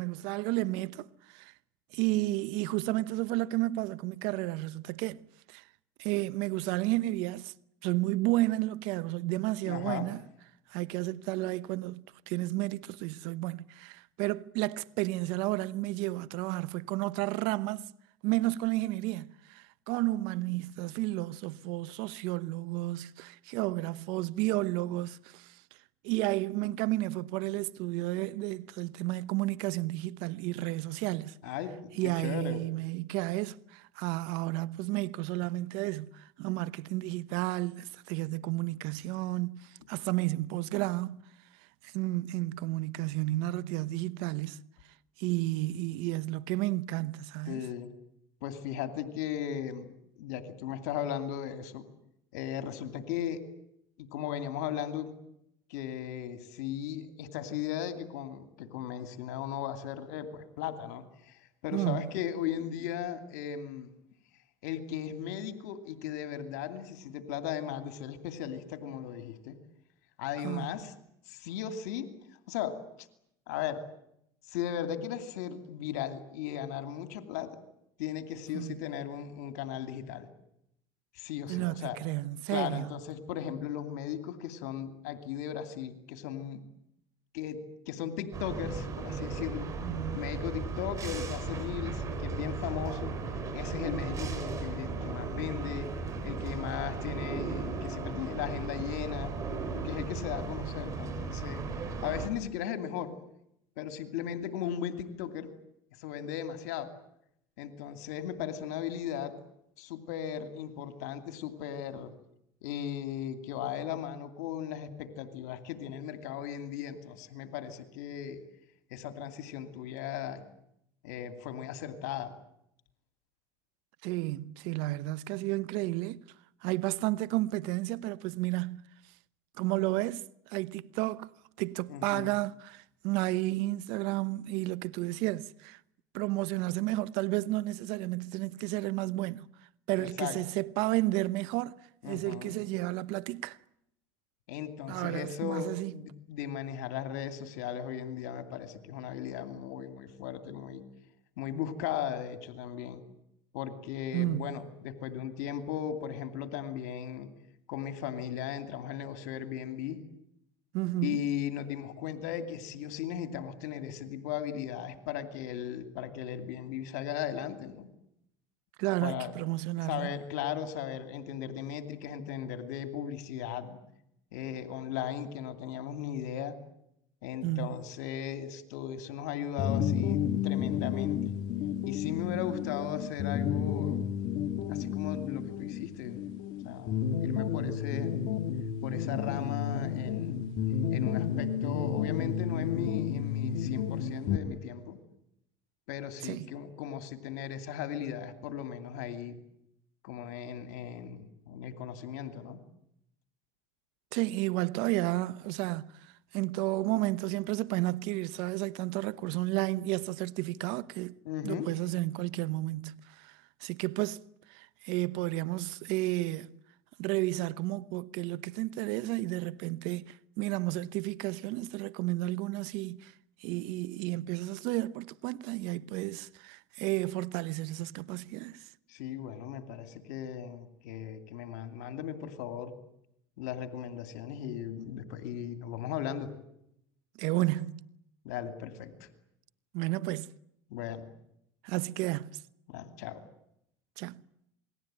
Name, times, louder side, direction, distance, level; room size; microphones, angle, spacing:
voice 1, 0.0-1.5 1.9-5.6 6.0-7.5 7.8-10.2 10.7-17.9 18.2-25.6 26.0-31.4 31.9-41.2 41.8-44.6 45.2-47.6 61.7-62.1 70.4-70.7 78.5-78.8 81.5-82.9 89.8-90.4 124.0-126.2 126.6-128.8 129.6-131.3 131.6-135.8 136.1-139.5 139.9-141.8 142.0-143.6 144.9-145.9 154.1-154.6 160.7-161.2 168.8-170.2 177.4-177.8 196.2-196.5 204.1-211.2 211.4-216.5 217.0-223.1 223.4-228.6 237.2-237.8 239.7-240.3 241.6-242.4 244.0-244.2, right 18 dB, 75° right, 1.0 m, -32 dB
voice 2, 9.6-10.1 31.4-32.6 47.5-47.9 48.4-51.9 52.3-53.4 54.0-55.1 55.7-63.9 64.6-69.6 70.2-70.9 71.3-72.1 72.5-73.1 73.5-73.8 74.5-77.6 78.0-80.3 81.1-82.0 82.5-86.6 87.3-87.6 87.9-89.7 90.1-95.9 96.2-99.3 99.7-103.1 103.8-105.5 105.9-106.9 107.6-109.3 109.8-112.1 112.6-118.4 118.9-120.4 121.0-122.4 131.9-132.3 140.0-140.4 142.0-142.6 144.5-150.8 151.4-153.0 153.5-157.3 157.7-160.0 161.0-167.9 169.0-169.3 169.8-173.8 174.3-176.6 177.2-181.4 181.8-184.0 184.7-186.2 186.6-188.2 188.8-190.5 190.9-195.0 195.9-199.4 200.0-202.6 211.2-211.7 228.9-232.7 233.4-236.3 238.2-239.1 240.7-241.1 242.7-243.2, left 10 dB, 85° left, 2.7 m, -37 dB
sound 1, 88.3-102.3, right 4 dB, 35° right, 7.1 m, -36 dB
sound 2, 179.6-194.4, left 9 dB, 65° left, 2.0 m, -31 dB
28.0 x 21.0 x 9.0 m
supercardioid pair, 100°, 9 cm